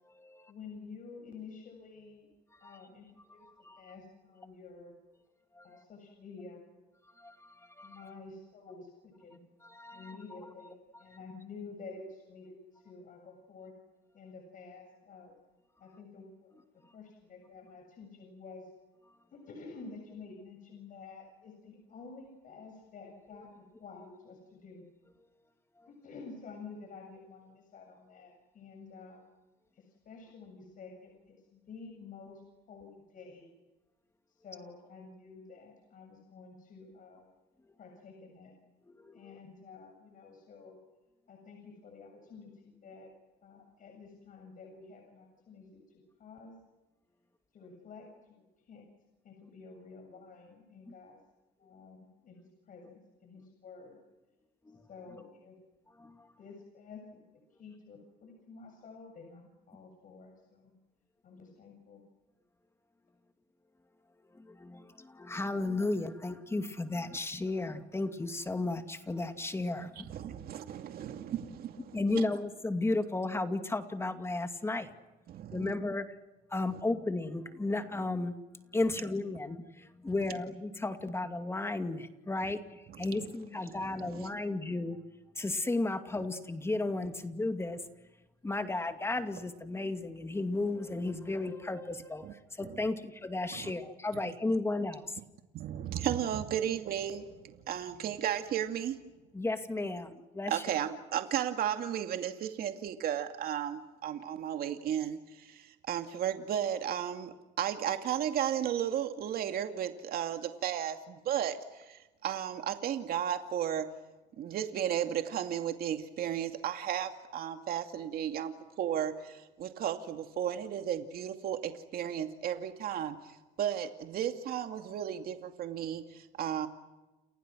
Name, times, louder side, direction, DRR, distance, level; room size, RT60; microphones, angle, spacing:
voice 1, 0.5-2.3 2.6-3.5 3.8-4.9 5.6-6.6 7.8-9.4 9.9-10.7 11.0-13.7 14.1-15.3 15.8-16.5 16.9-18.7 19.3-24.8 25.9-29.2 29.7-32.4 32.7-33.5 34.3-37.3 37.8-38.5 39.1-40.8 41.3-43.1 43.4-46.6 47.5-48.9 49.2-51.2 51.6-54.0 54.9-55.6 56.4-57.2 57.5-60.7 61.2-62.0, left 4 dB, 50° left, 2 dB, 7.8 m, -50 dB
voice 2, 7.2-7.9 9.7-10.2 38.9-39.4 54.7-54.8 56.0-56.2 64.3-70.1 71.9-74.9 75.5-76.1 76.5-78.3 78.7-85.0 85.4-87.8 88.4-95.2 99.3-100.7, left 2 dB, 15° left, 7 dB, 2.4 m, -34 dB
voice 3, 69.8-72.2 75.3-75.7 84.1-84.3 92.2-92.3 92.6-92.8 93.5-93.7 95.5-98.9 100.5-113.9 114.4-118.5 118.8-123.2 123.6-126.7, right 10 dB, 65° right, 6 dB, 2.5 m, -34 dB
29.5 x 29.5 x 6.3 m, 1.1 s
cardioid pair, 110°, 17 cm